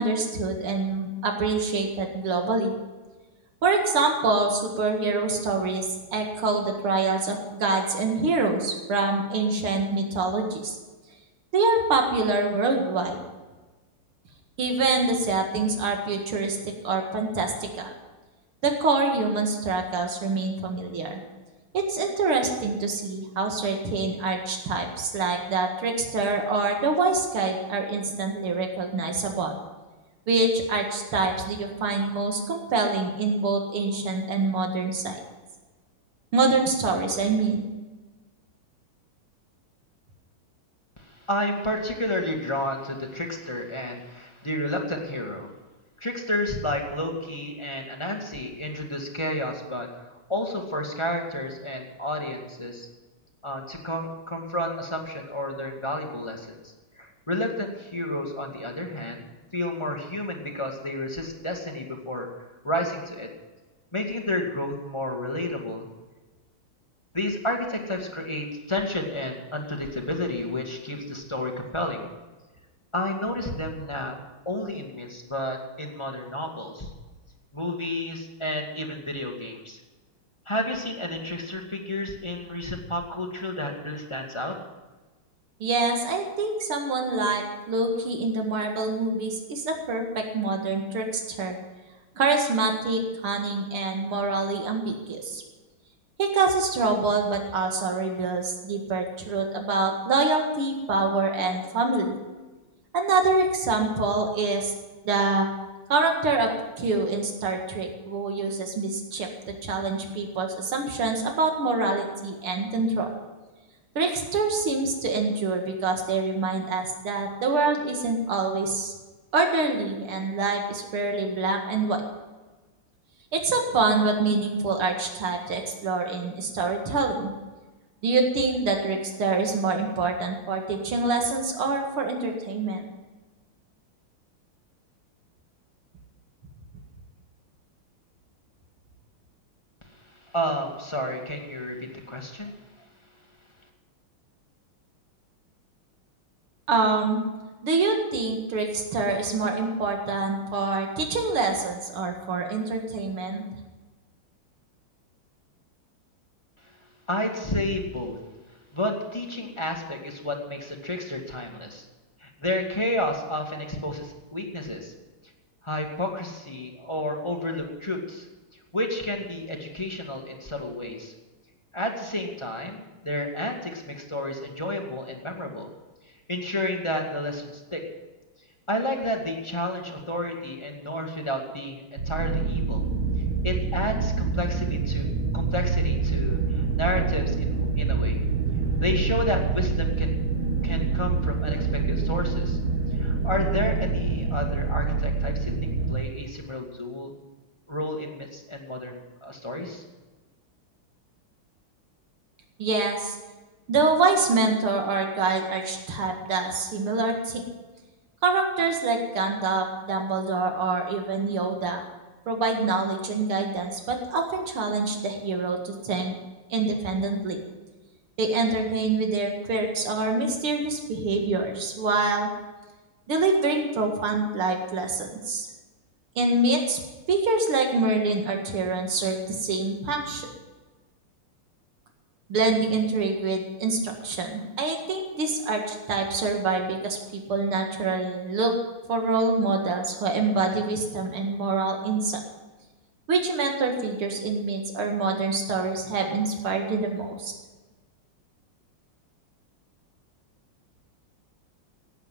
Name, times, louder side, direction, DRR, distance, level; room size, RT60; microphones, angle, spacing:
voice 1, 0.0-2.7 3.6-5.9 6.1-10.7 11.5-13.2 14.6-17.9 18.6-21.2 21.7-29.5 30.3-35.2 36.3-37.6 85.6-91.6 92.2-95.4 96.2-102.1 102.9-104.7 105.1-105.5 105.9-106.5 106.8-113.1 114.0-118.9 119.3-122.0 123.3-127.3 128.0-132.9 146.7-147.2 147.6-153.4 202.6-203.2 203.7-207.4 208.2-211.8 212.3-216.1 216.5-217.4 218.2-222.3 223.1-225.5 226.2-226.8 227.1-230.3 232.3-238.5 238.9-242.2 243.1-247.3, right 3 dB, 90° right, 3 dB, 2.8 m, -25 dB
voice 2, 41.0-45.5 46.0-52.9 53.4-56.6 57.0-59.3 59.5-62.3 62.6-63.3 63.9-65.9 67.1-72.1 72.9-74.2 74.5-76.9 77.5-79.8 80.5-84.6 140.1-142.9 157.1-158.2 158.7-161.8 162.2-164.9 165.6-168.3 168.7-171.1 171.7-175.7 176.3-177.8 178.7-182.9 183.4-185.1 185.3-188.2 188.8-190.2 190.6-192.6 192.9-197.1 197.7-199.8, left 1 dB, 15° left, 2 dB, 1.8 m, -31 dB
sound 1, 182.0-196.0, right 4 dB, 70° right, 2.3 m, -26 dB
16.5 x 9.2 x 7.5 m, 1.2 s
omnidirectional pair, 2.3 m